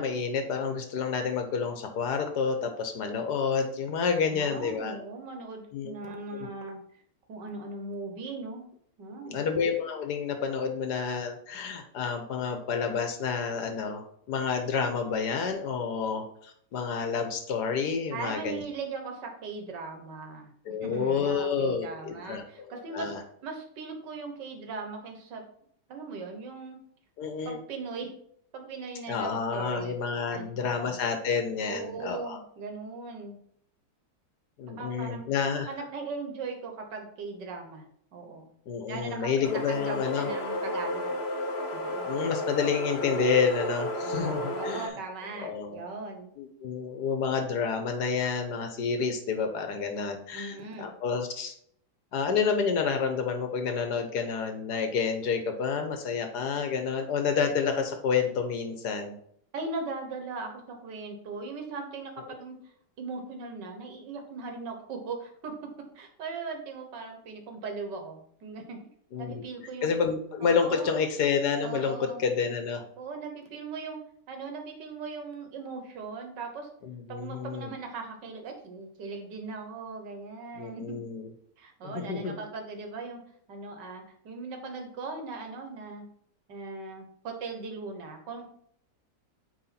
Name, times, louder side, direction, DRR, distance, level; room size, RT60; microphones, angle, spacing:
voice 1, 0.0-5.0 5.7-5.9 6.3-6.5 9.2-18.6 20.6-23.2 27.2-27.6 29.1-32.4 34.6-35.7 38.7-40.3 42.0-44.9 45.4-45.8 46.4-51.5 52.1-59.2 69.1-69.4 69.8-72.8 76.8-77.7 80.5-81.3 81.8-82.4, left 6 dB, 70° left, 6 dB, 1.5 m, -29 dB
voice 2, 4.1-6.8 7.3-8.7 9.0-9.5 18.1-23.1 23.4-25.4 25.9-26.8 27.5-28.1 28.5-29.9 30.3-31.0 31.7-33.4 34.8-35.3 35.7-37.9 38.1-38.5 38.9-41.1 41.7-42.1 44.0-46.3 50.3-50.9 59.5-62.6 63.0-65.5 66.0-68.8 69.2-69.9 70.4-71.0 71.6-72.2 73.0-74.0 74.3-76.7 77.1-81.0 81.6-83.2 83.5-86.0 86.5-88.7, right 4 dB, 80° right, 4 dB, 1.8 m, -39 dB
sound 1, 39.4-44.9, left 1 dB, 50° left, 0.8 m, -33 dB
8.8 x 3.6 x 4.2 m, 0.67 s
omnidirectional pair, 1.9 m